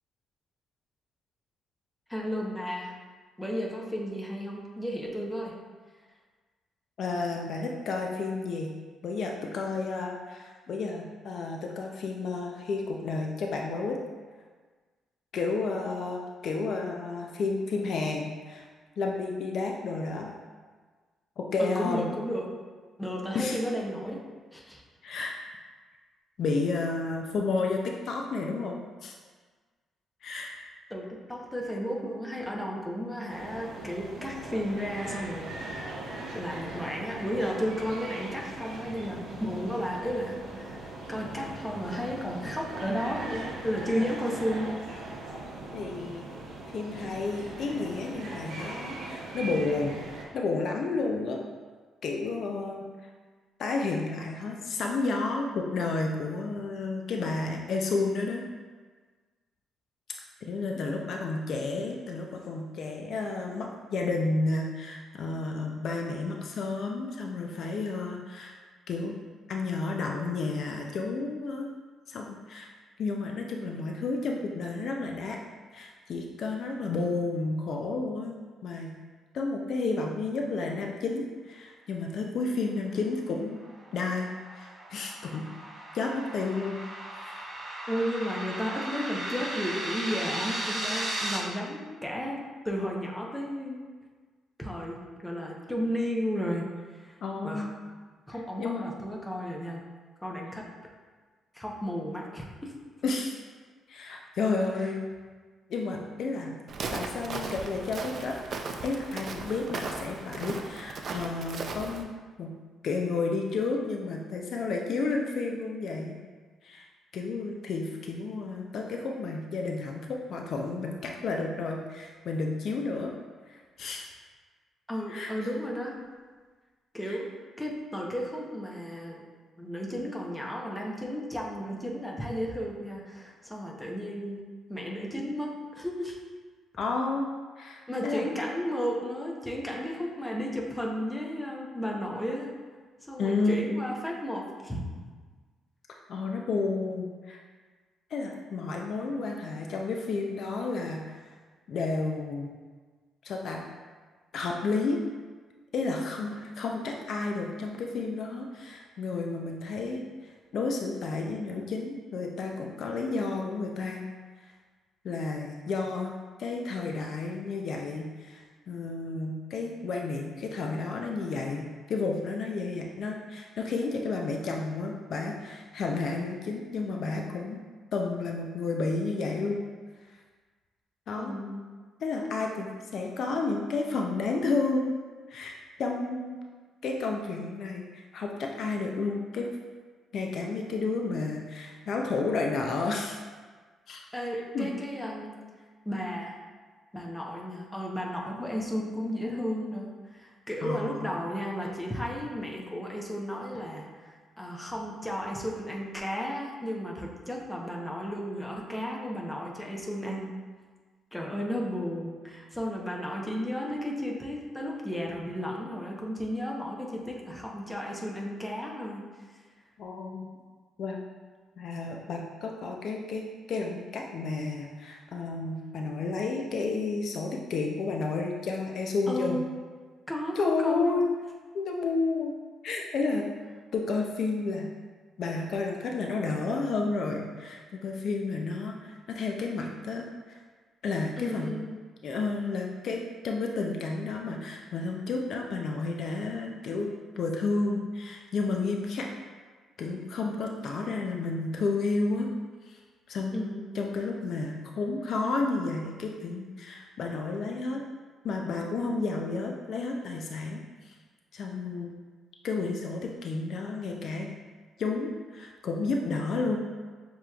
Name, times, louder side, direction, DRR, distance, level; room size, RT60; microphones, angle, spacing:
voice 1, 2.1-2.9 3.4-5.5 21.6-22.5 23.0-24.2 24.5-24.8 30.9-36.0 36.3-40.8 41.1-44.7 60.7-60.9 87.9-92.4 92.6-93.8 94.6-96.6 96.9-97.1 97.4-97.7 98.3-99.8 100.2-100.6 101.5-102.7 124.9-126.0 126.9-127.3 127.6-129.2 129.6-134.4 134.7-136.2 137.9-142.5 143.0-144.8 181.2-181.7 194.1-195.3 195.9-196.4 196.9-210.3 211.1-219.1 229.1-229.5 230.1-230.9 241.2-241.7 253.3-253.6, equal, 10° left, -2 dB, 0.8 m, -33 dB
voice 2, 7.0-8.7 9.0-14.0 15.3-18.7 19.0-20.3 21.4-22.1 23.3-23.6 25.0-25.3 26.4-28.8 29.0-29.2 30.2-30.5 45.7-46.2 46.7-51.4 52.0-52.9 53.6-58.4 60.4-68.5 68.9-69.1 69.5-71.7 72.1-72.7 73.0-75.4 75.7-78.9 79.3-83.6 83.9-84.3 84.6-85.4 85.9-86.8 87.1-87.4 97.2-97.7 98.6-98.8 103.0-103.3 103.9-105.1 105.7-106.6 106.9-108.4 108.8-112.1 112.4-112.5 112.8-116.2 116.6-116.9 117.1-123.1 123.5-124.1 125.1-125.3 127.0-127.2 136.8-137.3 137.6-138.3 143.2-143.7 146.1-147.4 148.1-151.2 151.7-152.5 153.2-153.6 154.3-155.0 155.7-164.0 165.0-166.1 166.4-177.6 177.9-179.6 181.1-181.3 182.0-184.8 185.3-186.4 186.8-189.5 190.1-193.2 193.9-194.0 194.5-194.7 200.6-201.1 203.5-203.6 219.8-220.3 220.8-221.0 221.6-229.4 230.4-231.2 231.5-232.3 232.6-233.2 233.7-234.7 235.2-240.4 240.8-241.6 242.0-246.9 247.2-249.1 249.8-252.3 252.7-252.8 253.1-253.4 253.7-257.8 258.2-260.9 261.3-261.9 262.4-264.3 264.8-266.6, left 3 dB, 65° left, 1 dB, 0.4 m, -31 dB
sound 1, 33.3-50.2, right 2 dB, 75° right, 0.9 m, -40 dB
sound 2, 83.7-91.4, right 1 dB, 35° right, 0.8 m, -36 dB
Walk footsteps, 106.7-112.0, right 3 dB, 50° right, 0.4 m, -37 dB
6.7 x 2.9 x 2.3 m, 1.4 s
cardioid pair, 90°, 0 cm